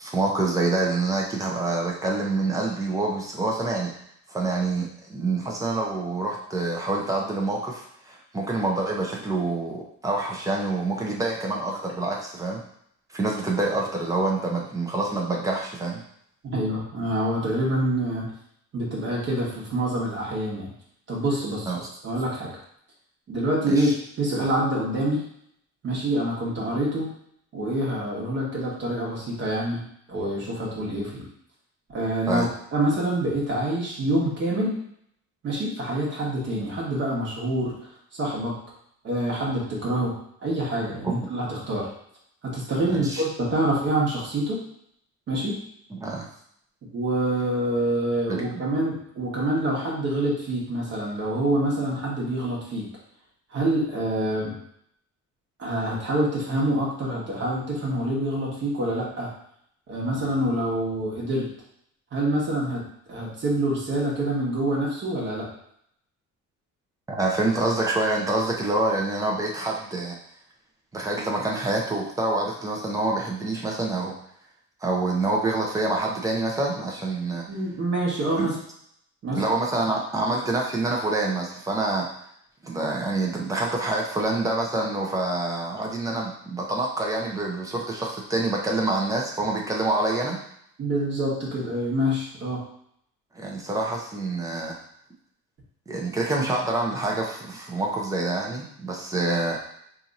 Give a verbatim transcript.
في موقف زي ده، لإن أنا أكيد هابقى باتكلّم من قلبي وهو بيس وهو سامعني. فأنا يعني ن حاسس إن أنا لو رُحت حاولت أعدّل الموقف، ممكن الموضوع يبقى شكله أوحش يعني، وممكن يتضايق كمان أكتر بالعكس فاهم؟ في ناس بتتضايق أكتر، اللي هو أنت ما ت خلاص ما تبجّحش فاهم؟ أيوه، آآ هو تقريبًا بتبقى كده في في معظم الأحيان يعني. طب بُص، بُص، آه، بُص، هاقول لك حاجة. دلوقتي إيه، ماشي، في سؤال عدّى قدّامي ماشي، أنا كنت قريته وإيه هاقوله لك كده بطريقة بسيطة يعني، وشوف هتقول إيه فيه. آآ لو تمام، أنت مثلًا بقيت عايش يوم كامل ماشي، في حياة حد تاني، حد بقى مشهور، صاحبك، آآ حد بتكرهه، أي حاجة، أنت اللي هتختار. هتستغل ماشي، الفرصة تعرف إيه عن شخصيته ماشي، آه، و حلو، وكمان وكمان لو حد غلط فيك مثلًا، لو هو مثلًا حد بيغلط فيك، هل آآ ه هتحاول تفهمه أكتر، هتحاول تفهم هو ليه بيغلط فيك والّا لأ؟ آآ مثلًا ولو قدرت، هل مثلًا هت هتسيب له رسالة كده من جوّه نَفْسه والّا لأ؟ أنا فهمت قصدك شوية. أنت قصدك اللي هو يعني أنا لو بقيت حد دخلت مكان حياته وبتاع وعرفت مثلًا إن هو ما بيحبنيش مثلًا أو أو إن هو بيغلط فيّا مع حد تاني مثلًا عشان م ماشي آه ال مثلًا، اللي هو مثلًا. مثلًا ع عملت نَفْسي إن أنا فُلان مثلًا، فأنا د يعني د دخلت في حياة فُلان ده مثلًا و فعادي إن أنا باتنكّر يعني ب بصورة الشخص التاني باتكلّم مع الناس، فهُم بيتكلّموا عليّا أنا. بالضبط كده أيوه، ماشي آه. يعني الصراحة حاسس إن يعني كده، كده مش هاقدر أعمل حاجة في في موقف زي ده يعني، بس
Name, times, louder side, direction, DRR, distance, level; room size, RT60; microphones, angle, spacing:
voice 1, 0.0-3.9 4.3-12.6 13.1-16.0 21.7-21.8 23.7-23.9 32.3-32.5 41.0-41.2 42.9-43.2 46.0-46.3 48.3-48.5 67.1-70.2 70.9-74.1 74.8-77.5 78.4-78.5 79.3-82.1 82.6-90.4 93.3-94.8 95.9-99.6, right 2 dB, 10° right, -1 dB, 0.5 m, -26 dB
voice 2, 16.4-18.3 18.7-20.7 21.1-22.5 23.3-25.2 25.8-27.1 27.5-31.3 31.9-32.5 32.7-34.8 35.4-37.7 38.1-38.6 39.0-41.9 42.4-44.6 45.3-45.6 46.9-52.9 53.5-54.6 55.6-59.3 59.9-61.5 62.1-65.5 77.5-78.6 79.2-79.4 90.8-92.7, right 1 dB, 35° right, -4 dB, 1.1 m, -26 dB
2.7 x 2.4 x 4.0 m, 0.70 s
cardioid pair, 160°, 31 cm